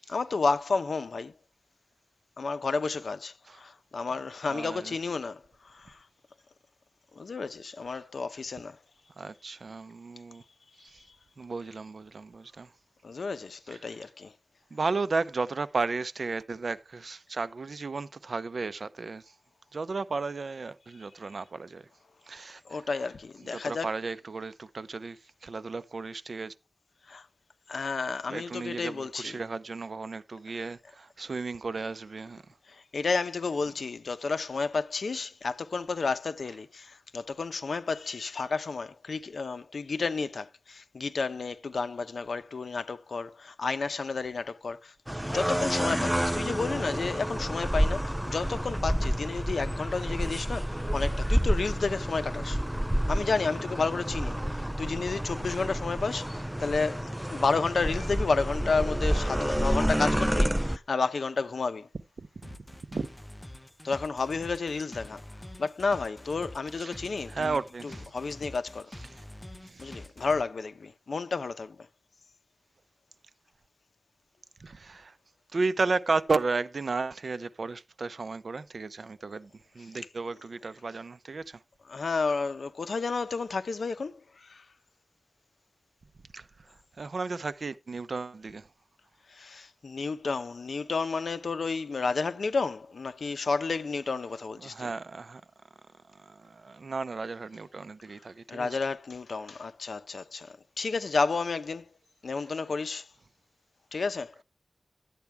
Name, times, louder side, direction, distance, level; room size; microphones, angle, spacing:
voice 1, 0.1-1.3 2.4-6.0 7.1-8.8 13.0-14.3 22.7-23.9 27.1-27.3 27.7-29.3 32.7-44.9 45.3-52.6 53.1-61.9 63.8-65.2 65.6-67.6 67.8-68.9 69.8-71.9 81.9-84.6 89.3-94.9 98.5-101.9 102.2-103.1 103.9-104.3, left 4 dB, 85° left, 0.7 m, -31 dB
voice 2, 4.5-4.9 9.2-10.4 10.8-11.0 11.4-12.7 13.7-13.8 14.7-19.2 19.7-21.8 22.3-22.8 23.5-26.5 28.3-32.4 62.2-62.3 62.9-63.1 66.8-67.0 67.3-68.1 69.1-69.2 69.6-70.0 74.6-75.1 75.5-79.5 79.7-81.6 86.3-88.7 94.6-95.4 96.2-98.7, right 4 dB, 70° right, 0.7 m, -34 dB
sound 1, 45.1-60.8, equal, 5° right, 0.4 m, -29 dB
sound 2, 62.4-70.4, left 1 dB, 15° left, 0.9 m, -45 dB
12.0 x 8.5 x 3.4 m
wide cardioid pair, 80°, 0 cm